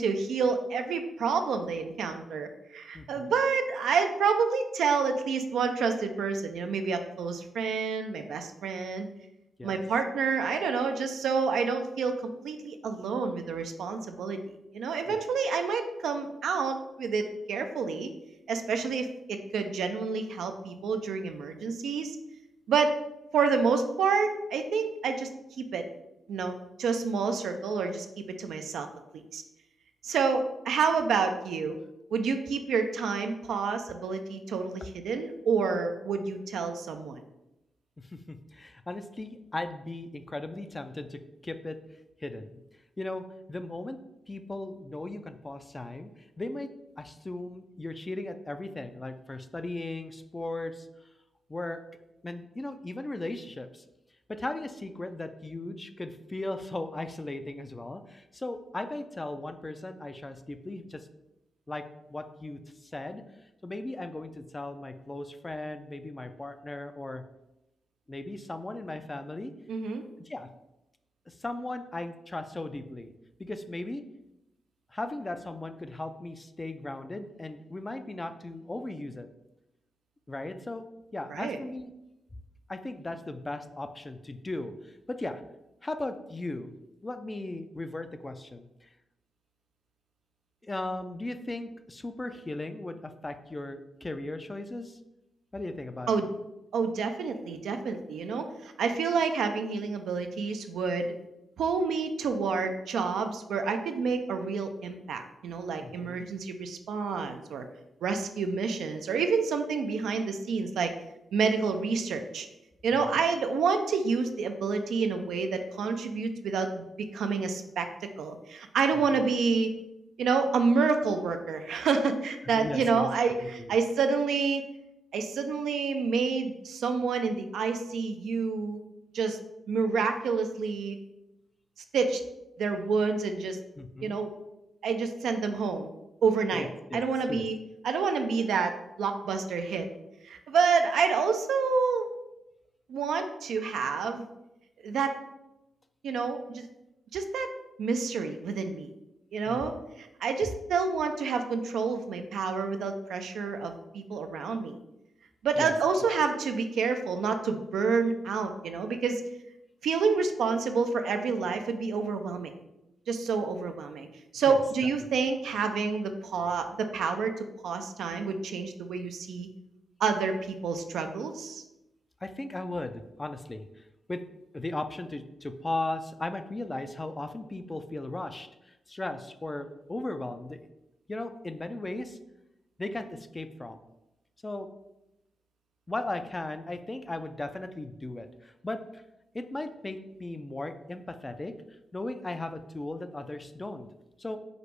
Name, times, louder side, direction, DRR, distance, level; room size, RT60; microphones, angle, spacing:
voice 1, 0.0-9.1 9.6-12.1 12.4-14.4 14.7-18.1 18.5-22.2 22.7-22.9 23.3-25.3 25.6-25.8 26.3-28.9 29.1-29.4 30.0-31.8 32.1-37.2 69.7-70.0 81.3-81.6 96.1-96.3 96.7-101.1 101.6-107.6 108.0-110.9 111.3-112.5 112.8-116.9 117.1-117.9 118.2-119.7 120.2-124.6 125.1-128.8 129.1-129.4 129.7-131.0 131.9-132.2 132.6-133.6 134.0-134.3 134.8-135.9 136.2-137.5 137.8-139.9 140.2-142.1 142.9-144.3 144.8-145.2 146.0-146.7 147.1-147.5 147.8-148.9 149.3-154.8 155.4-159.2 159.8-162.5 163.1-164.1 164.3-169.5 170.0-171.6, right 5 dB, 80° right, 6 dB, 0.4 m, -28 dB
voice 2, 2.9-3.3 9.6-9.8 15.1-15.2 27.3-27.4 38.0-41.8 42.2-42.6 43.0-44.0 44.3-46.1 46.4-46.7 47.0-50.9 51.5-51.8 52.2-53.8 54.3-61.1 61.7-61.8 62.1-63.2 63.6-67.2 68.1-69.5 70.3-70.5 71.3-73.1 73.4-74.0 74.9-79.3 80.3-80.9 81.1-81.9 82.7-85.4 85.8-86.7 87.0-88.9 90.6-95.0 95.5-96.2 105.8-106.3 113.1-113.2 118.9-119.1 122.5-123.7 133.8-134.2 136.5-137.0 137.3-137.4 149.5-149.8 155.6-155.7 164.5-164.6 172.2-174.2 174.5-180.6 181.1-182.2 182.8-183.8 184.4-184.7 185.9-189.0 189.3-191.5 191.9-193.9 194.2-194.4, left 2 dB, 30° left, 8 dB, 0.4 m, -37 dB
5.1 x 2.0 x 4.5 m, 0.90 s
supercardioid pair, 50°, 0 cm